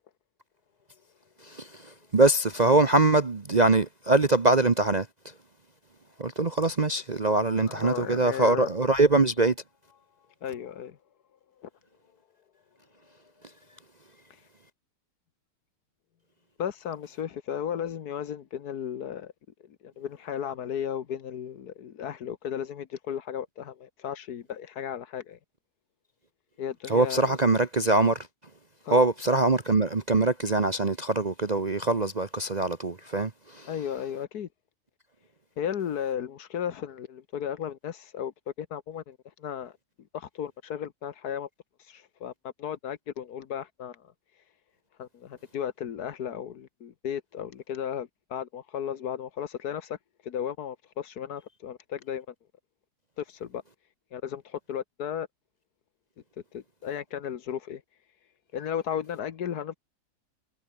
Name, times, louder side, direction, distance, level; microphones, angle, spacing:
voice 1, 1.4-5.1 6.2-9.5 26.9-28.3 28.9-33.7, right 2 dB, 30° right, 1.1 m, -23 dB
voice 2, 7.6-9.0 9.9-10.0 10.4-11.0 11.6-11.7 16.6-19.3 19.6-25.4 26.6-27.4 28.8-29.1 33.6-34.5 35.6-38.3 38.6-39.7 40.0-41.5 41.9-44.1 45.0-50.0 50.2-52.3 53.2-53.6 54.1-55.3 56.5-57.8 58.5-59.8, left 9 dB, 75° left, 1.7 m, -35 dB
omnidirectional pair, 1.7 m